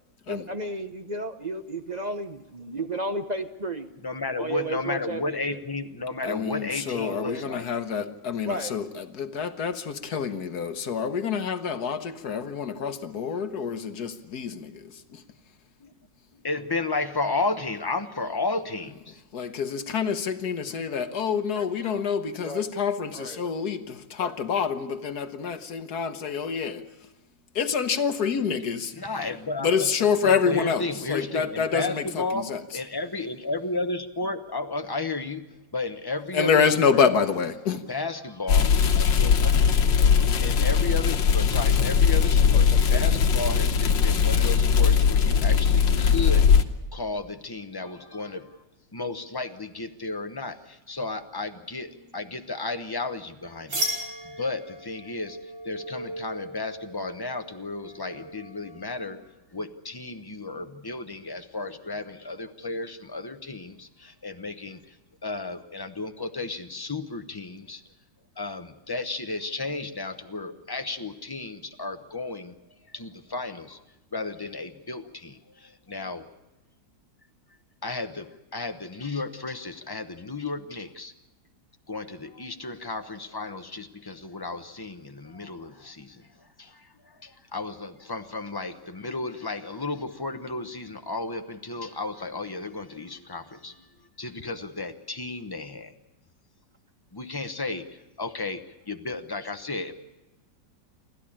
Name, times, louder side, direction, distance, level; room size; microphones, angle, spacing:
voice 1, 0.3-3.9 4.4-5.6 6.9-7.4 8.5-8.8 21.5-22.1 22.4-22.6 23.1-23.6 24.2-24.4, right 2 dB, 35° right, 0.7 m, -34 dB
voice 2, 4.0-7.7 15.8-15.9 16.4-19.2 28.9-32.5 32.7-35.5 35.7-37.0 37.9-39.6 40.0-46.5 46.9-48.5 48.9-53.8 54.3-55.4 55.6-59.2 59.5-64.8 65.2-67.8 68.4-72.5 72.9-73.8 74.1-76.3 77.8-81.1 81.9-86.2 86.6-86.8 87.2-93.7 94.2-95.9 97.1-97.8 98.2-98.6 98.9-99.9, left 3 dB, 20° left, 0.6 m, -33 dB
voice 3, 6.2-8.8 9.2-14.7 19.3-26.8 27.5-28.9 29.6-30.8 31.1-32.6 36.3-37.8, left 6 dB, 60° left, 1.5 m, -27 dB
sound 1, 38.5-46.6, left 6 dB, 80° left, 1.8 m, -20 dB
unsheathe sword anime like, 53.7-59.2, right 1 dB, 80° right, 6.4 m, -36 dB
29.0 x 12.5 x 8.7 m
omnidirectional pair, 2.0 m